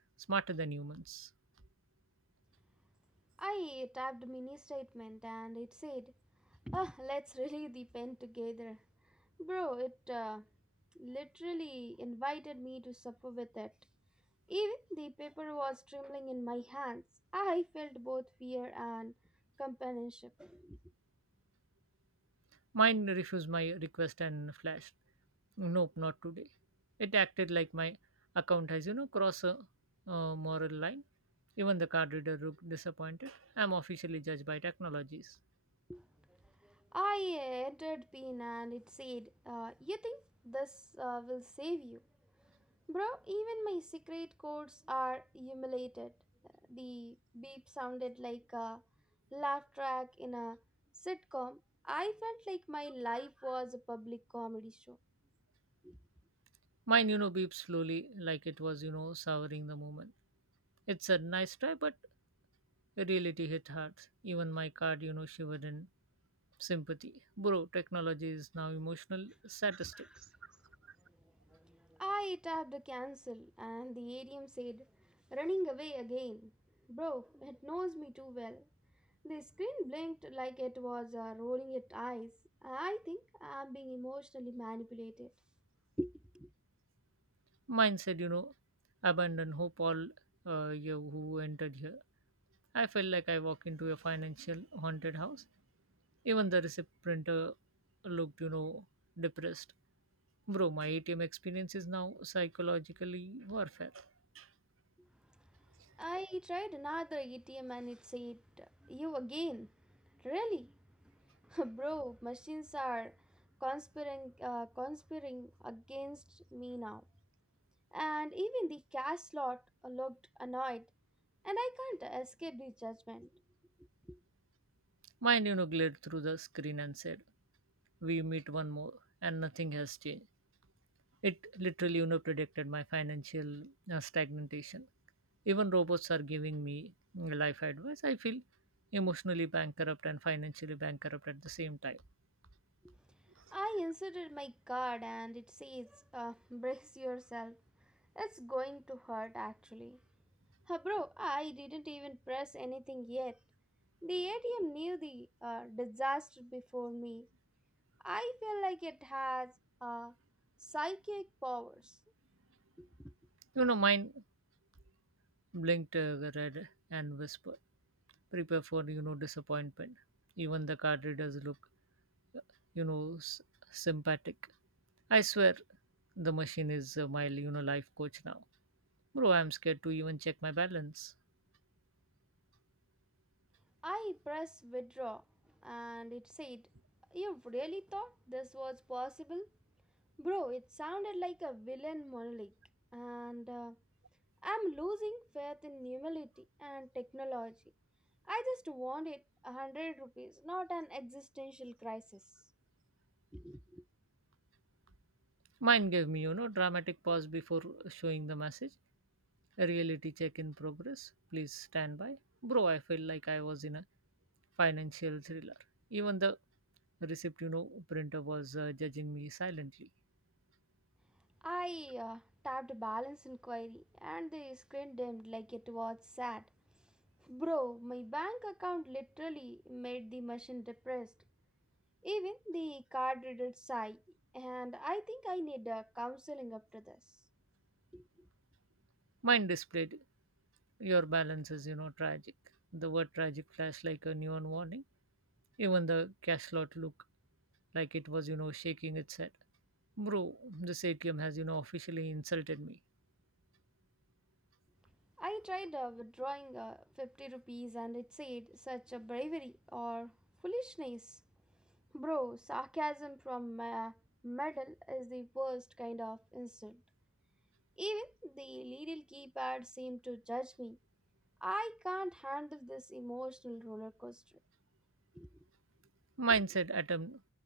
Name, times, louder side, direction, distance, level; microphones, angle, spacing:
voice 1, 0.3-1.3 22.7-24.9 25.6-26.5 27.0-28.0 28.4-29.7 30.1-31.0 31.6-35.4 56.9-60.1 60.9-61.9 63.0-65.9 66.6-70.1 87.7-88.5 89.0-90.1 90.5-92.0 92.7-95.4 96.2-97.5 98.0-98.9 99.2-99.6 100.5-104.1 104.4-104.5 125.2-127.2 128.0-130.3 131.2-134.9 135.5-138.4 138.9-142.0 163.6-164.2 165.5-167.6 168.3-170.0 170.4-171.6 172.3-172.4 172.8-173.4 173.7-174.3 175.1-175.6 176.2-178.4 179.1-181.1 205.6-208.7 209.6-213.8 214.6-215.5 215.9-216.4 217.0-219.9 239.2-240.0 240.8-242.2 242.7-244.8 245.6-246.9 247.7-249.3 250.0-252.8 276.2-277.2, right 3 dB, 80° right, 1.8 m, -35 dB
voice 2, 3.4-6.1 6.7-8.8 9.4-10.4 11.0-13.7 14.5-17.0 17.3-19.1 19.6-20.8 35.9-36.0 36.6-42.0 42.9-46.1 46.7-48.8 49.3-50.6 51.0-55.0 55.8-56.0 71.5-74.9 75.3-76.5 76.9-78.6 79.2-85.3 86.0-86.5 106.0-109.7 110.2-110.7 111.4-113.2 113.6-117.0 117.9-120.9 121.4-123.3 124.1-124.2 142.8-142.9 143.5-147.6 148.2-150.0 150.7-153.4 154.0-157.3 158.0-159.5 159.8-160.1 160.6-162.0 162.8-163.1 183.8-185.2 185.6-186.6 187.1-189.5 190.2-192.5 192.9-193.8 194.4-197.6 198.3-202.2 203.3-203.8 221.4-226.5 227.2-231.1 232.0-234.0 234.3-237.0 237.9-238.0 255.2-260.1 260.4-261.2 261.9-264.0 264.2-266.8 267.8-270.8 271.4-274.2 275.1-275.3, right 1 dB, 5° right, 1.1 m, -41 dB
head